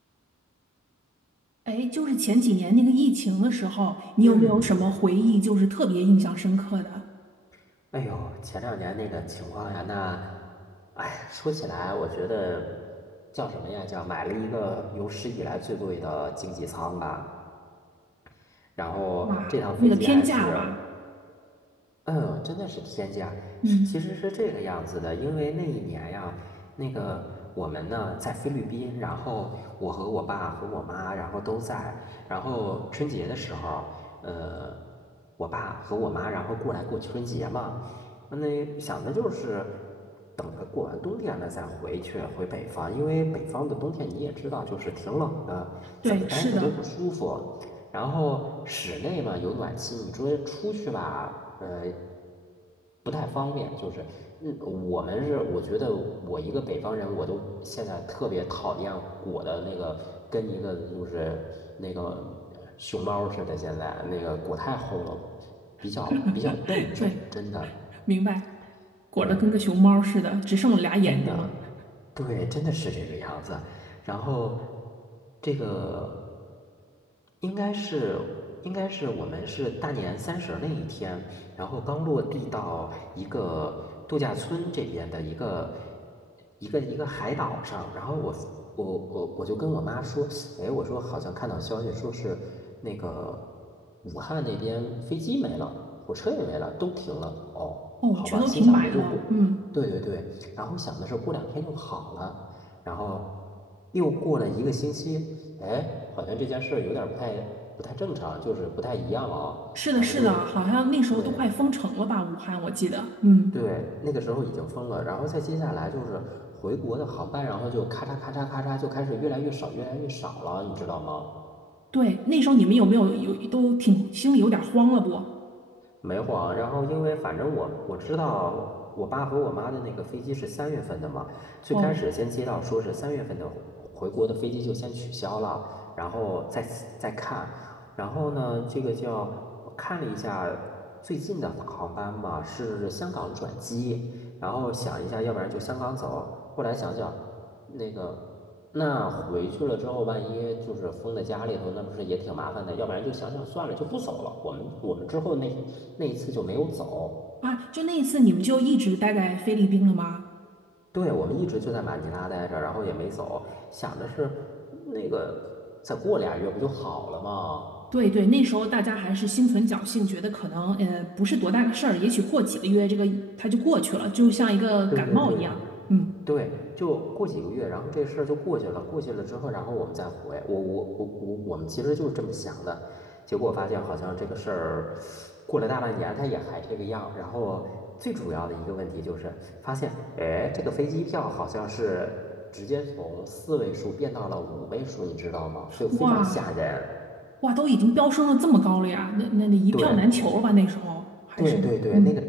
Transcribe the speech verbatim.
哎，就是前几年那个疫情的时候，你有没有什嗯。么回忆就是特别印象深刻的？哎呦，前两年那个情况呀，那，哎，说起来，我觉得叫什么呀？叫买了一个有史以来最贵的经济舱吧。然后这哇，趟飞机那个天还是，价吧。嗯，真的是天价。是，其实嗯。是这个样子的，因为那一年呀，那个我们呢在菲律宾，然后我和我爸和我妈，然后都在，然后春节的时候，呃，我爸和我妈然后过来过春节嘛，那想的就是等着过完冬天了再回去回北方，因为北方的冬天你也知道，就是挺冷的，怎么对，是的。待着都不舒服。然后室内嘛有暖气，你说出去吧，呃，不太方便。就是，嗯，我们是，我觉得我一个北方人，我都现在特别讨厌裹的那个，跟一个就是那个熊猫似的，现在那个裹太厚了，比较比较笨重，对，真的。明白，裹得跟个熊猫似的，只剩了俩眼睛了。真的，对，真的是这个样子。然后这个应该是应该是我们是大年三十那一天，然后刚落地到一个度假村这边的一个一个一个海岛上，然后我我我我就跟我妈说，哎，我说好像看到消息说是那个武汉那边飞机没了，火车也没了，都停了。哦，哦，好吧，全都心想着就过，停摆了。嗯。对对对，然后想的是过两天就好了，然后又过了一个星期，哎，好像这件事儿有点不太不太正常，就是不太一样啊。是的，是的，然后就好像那时候都对快封城了吧？武汉，我记得。嗯。对，那个时候已经封了，然后再接下来就是回国的航班，然后就咔嚓咔嚓咔嚓就开始越来越少，越来越少了，你知道吗？对，那时候你们有没有有都挺心里有点慌了不？没慌，然后因为反正我我知道我爸和我妈的那个飞机是三月份的嘛，最开始哦。先接到说是三月份的回国的飞机就先取消了，然后再再看，然后呢这个叫看了一下最近的航班嘛是香港转机，然后想一下要不然就香港走，后来想想那个那回去了之后，万一就是封在家里头，那不是也挺麻烦的？要不然就想想算了，就不走了。我们我们之后那那一次就没有走。啊，就那一次你们就一直待在菲律宾了吗？对，我们一直就在马尼拉待着，然后也没走，想的是那个再过俩月不就好了吗？对对，那时候大家还是心存侥幸，觉得可能呃不是多大个事儿，也许过几个月这个它就过去了，就像一个对感对对冒一样。嗯。对，就过几个月，然后这事儿就过去了。过去了之后，然后我们再回。我我我我我们其实就是这么想的，结果发现好像这个事儿过了大半年，它也还这个样。然后最主要的一个问题就是发现，哎，这个飞机票好像是直接从四位数变到了五位数，你知道吗？就非常吓哇人。哇，都已经飙升了这么高了呀，那那那一票难对，求了吧？那时候还是对对对，那个嗯。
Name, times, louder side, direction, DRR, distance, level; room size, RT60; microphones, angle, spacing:
voice 1, 1.7-7.1 19.2-19.5 19.8-20.8 23.6-24.0 46.0-46.7 66.1-67.1 68.1-68.5 69.1-71.5 98.0-99.6 109.8-113.6 121.9-125.3 131.7-132.0 157.4-160.2 167.9-175.6 175.9-176.1 195.9-196.4 197.4-202.2, right 1 dB, 35° right, 4 dB, 0.9 m, -22 dB
voice 2, 4.2-4.7 7.9-10.3 11.0-12.7 13.3-17.3 18.8-20.6 22.1-34.8 35.4-39.8 40.4-52.0 53.0-61.4 61.8-65.2 65.8-67.7 69.2-69.4 71.0-71.5 72.2-74.6 75.4-76.2 77.4-78.3 78.6-83.8 84.1-85.9 86.6-88.4 88.8-92.5 92.8-93.4 94.0-95.7 96.1-97.8 98.1-99.2 99.7-102.4 102.9-103.3 103.9-105.3 105.6-107.5 107.8-109.6 110.0-110.4 111.1-111.4 113.5-121.3 126.0-128.7 129.0-139.4 139.8-140.7 141.0-146.3 146.6-147.2 147.7-148.2 148.7-157.2 160.9-164.4 164.7-165.4 165.8-167.7 174.9-175.5 176.3-187.8 188.0-192.2 192.5-196.9 199.7-200.0 201.4-202.2, equal, 15° left, 0 dB, 2.4 m, -31 dB
26.0 x 24.5 x 8.5 m, 2.2 s
head